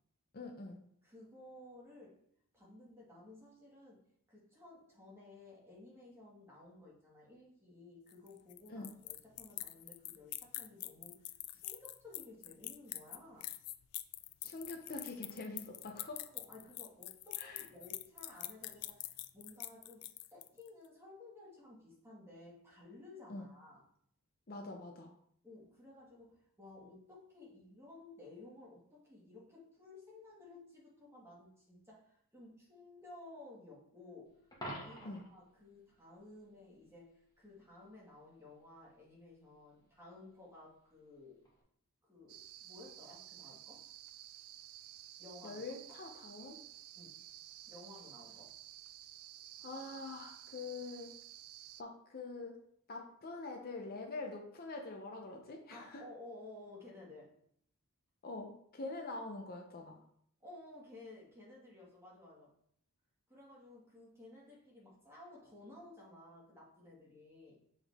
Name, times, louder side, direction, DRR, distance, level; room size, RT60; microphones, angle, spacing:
voice 1, 0.3-0.8 8.7-8.9 14.4-16.2 17.4-17.6 23.3-23.5 24.5-25.1 35.0-35.2 45.4-46.6 49.6-51.1 51.8-52.5 52.9-56.0 58.2-60.0, left 3 dB, 45° left, 2 dB, 0.6 m, -45 dB
voice 2, 1.0-2.2 2.5-13.5 16.3-23.8 25.4-34.4 34.6-41.4 42.0-43.8 45.2-45.6 46.9-47.2 47.7-48.5 55.7-57.3 60.4-62.5 63.3-67.6, left 2 dB, 10° right, -5 dB, 1.9 m, -55 dB
sound 1, 8.1-20.7, left 16 dB, 85° left, 0.4 m, -45 dB
Coin (dropping), 34.5-35.4 41.4-41.6, equal, 15° left, 1.3 m, -45 dB
sound 2, 42.3-51.8, right 12 dB, 70° right, 0.3 m, -53 dB
7.1 x 3.9 x 3.5 m, 0.67 s
head